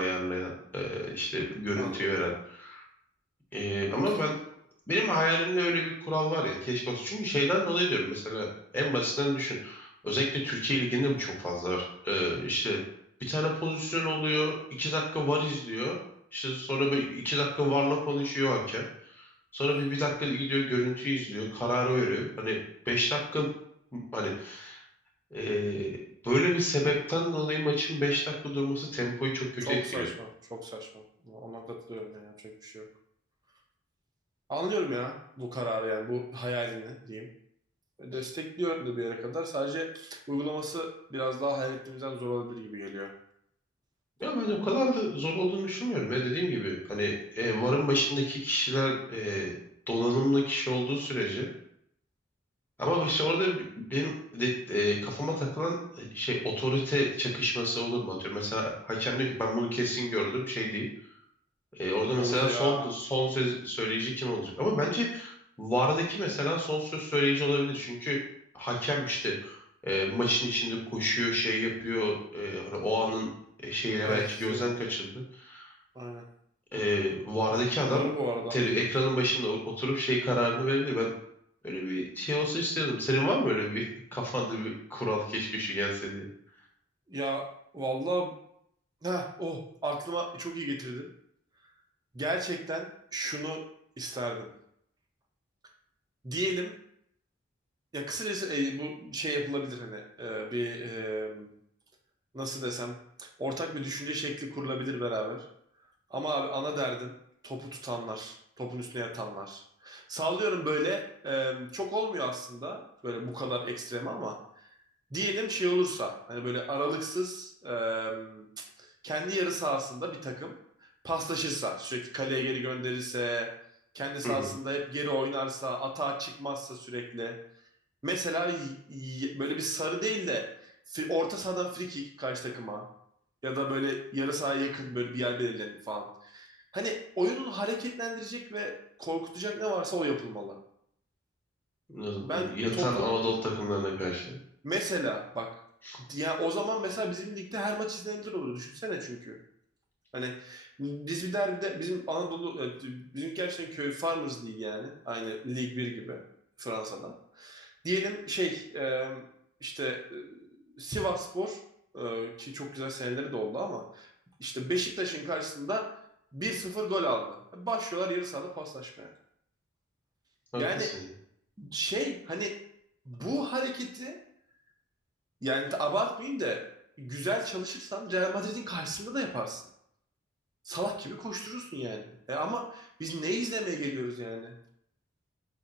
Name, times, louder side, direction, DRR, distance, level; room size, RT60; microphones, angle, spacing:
voice 1, 0.0-2.8 3.5-4.4 4.9-8.5 8.7-12.8 13.3-16.0 16.3-19.3 19.5-23.5 23.9-24.8 25.3-25.9 26.2-30.1 44.2-49.5 49.9-51.5 52.8-53.6 53.9-60.9 61.7-68.2 68.5-73.3 73.6-75.7 76.7-78.1 78.5-81.1 81.6-83.9 84.1-86.3 124.2-124.5 141.9-144.3 145.8-146.0 170.5-171.0, equal, 10° left, -2 dB, 0.9 m, -29 dB
voice 2, 1.8-2.1 29.6-32.8 34.5-37.3 38.0-43.1 62.2-62.9 74.0-74.8 75.9-76.2 77.9-78.6 87.1-87.5 87.7-88.3 89.0-91.1 92.1-93.6 94.0-94.5 96.2-96.7 97.9-101.5 102.3-105.5 106.1-107.1 107.4-114.7 115.1-120.5 120.8-123.5 123.9-127.3 128.0-132.9 133.4-138.7 139.0-140.6 142.2-143.2 144.6-145.5 146.1-149.4 150.1-156.2 156.6-159.3 159.6-160.4 160.8-161.6 161.9-164.1 164.4-165.9 166.3-169.1 170.6-170.9 171.6-172.5 173.1-174.2 175.4-176.6 177.0-179.6 180.7-184.5, right 1 dB, 20° right, 3 dB, 0.6 m, -33 dB
5.7 x 2.0 x 3.9 m, 0.70 s
head